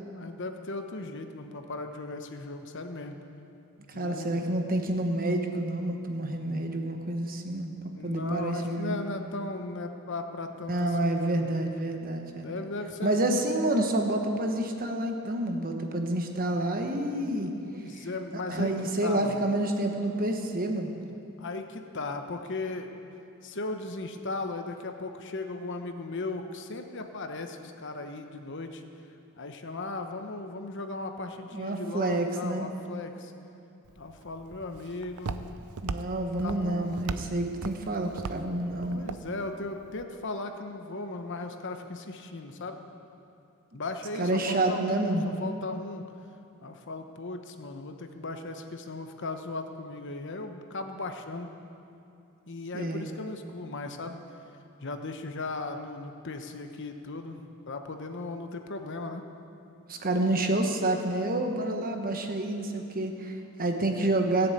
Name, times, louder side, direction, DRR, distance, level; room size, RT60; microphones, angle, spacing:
voice 1, 0.1-3.2 3.9-4.4 7.9-11.5 12.4-13.3 17.7-19.4 21.4-22.9 23.4-28.8 29.4-33.3 34.0-35.5 36.4-37.2 38.9-42.8 43.7-46.1 46.6-51.5 52.5-54.2 54.8-59.2, left 2 dB, 55° left, 6 dB, 1.0 m, -37 dB
voice 2, 3.9-7.7 8.0-9.0 10.7-12.5 13.0-17.5 18.5-20.9 31.5-32.7 35.8-39.2 44.2-45.2 52.7-53.1 59.9-64.5, right 1 dB, 40° right, 4 dB, 1.2 m, -28 dB
Walk footsteps, 33.8-40.0, right 4 dB, 85° right, 0.6 m, -40 dB
16.5 x 7.0 x 8.6 m, 2.7 s
head